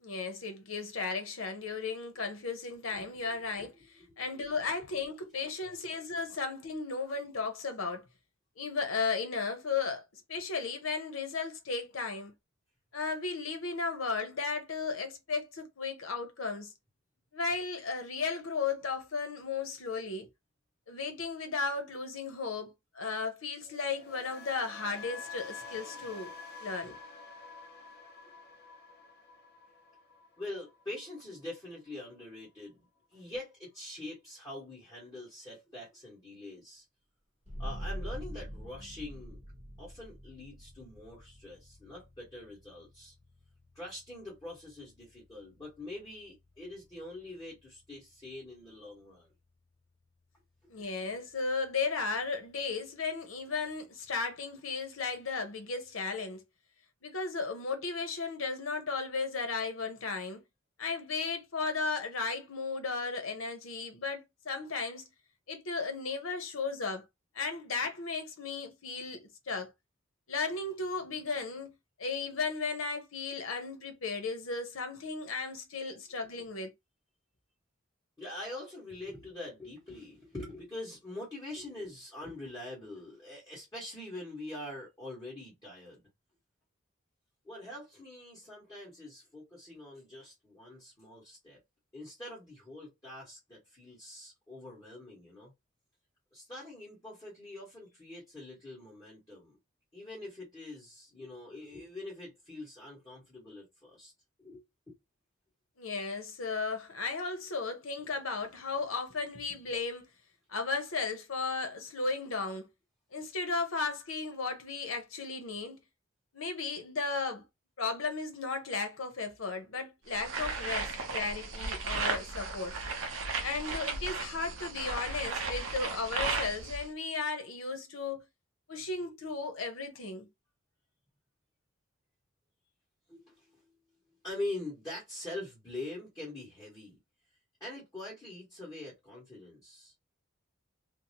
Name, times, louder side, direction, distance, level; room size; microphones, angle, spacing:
voice 1, 0.0-3.7 4.2-8.0 8.6-10.0 10.3-12.3 12.9-16.7 17.3-20.3 20.9-26.3 26.6-27.0 50.7-56.4 57.0-60.4 60.8-65.1 65.5-67.1 67.3-69.7 70.3-71.7 72.0-76.7 105.8-110.1 110.5-112.7 113.1-115.8 116.3-117.4 117.8-122.7 123.4-128.2 128.7-130.3, left 4 dB, 85° left, 0.7 m, -35 dB
voice 2, 2.9-3.7 3.9-4.2 28.2-28.4 30.4-32.8 33.1-36.8 37.6-39.4 39.8-43.1 43.7-49.3 50.6-50.7 76.1-76.2 78.2-86.1 87.4-91.6 91.9-95.5 96.3-99.6 99.9-104.1 104.4-104.9 133.1-133.8 134.2-137.0 137.6-140.0, left 2 dB, 15° left, 1.3 m, -44 dB
sound 1, 23.6-31.7 32.0-32.4, left 4 dB, 50° left, 0.6 m, -48 dB
sound 2, 37.4-48.7, equal, 35° right, 0.9 m, -46 dB
sound 3, 120.1-126.9, right 3 dB, 80° right, 0.7 m, -35 dB
2.7 x 2.1 x 2.8 m
head